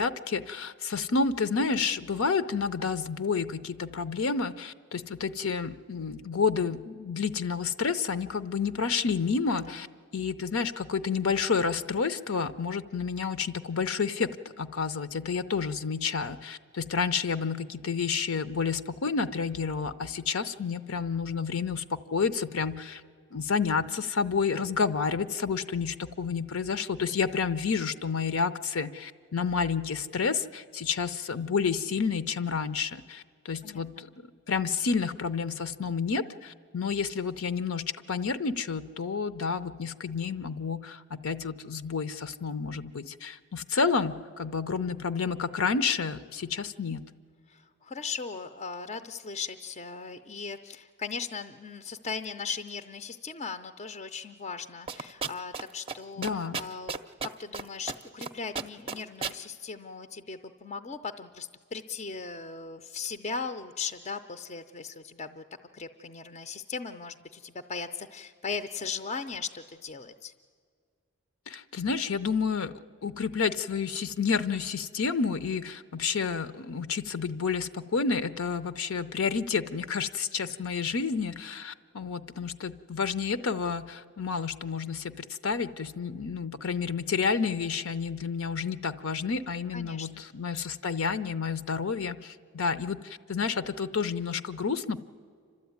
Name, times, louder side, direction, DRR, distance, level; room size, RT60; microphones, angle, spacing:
voice 1, 0.0-9.9 10.1-14.3 14.6-23.0 23.3-47.0 56.2-56.6 71.5-72.7 73.0-95.0, left 5 dB, 70° left, 12 dB, 0.6 m, -30 dB
voice 2, 33.6-34.0 47.5-65.4 65.7-70.3 89.7-90.2, left 5 dB, 30° left, 9 dB, 0.5 m, -38 dB
sound 1, 54.9-55.6 55.9-56.0 56.2-57.6 57.9-58.3 58.5-59.4, right 5 dB, 25° right, 0.6 m, -33 dB
29.0 x 13.0 x 9.4 m, 2.2 s
head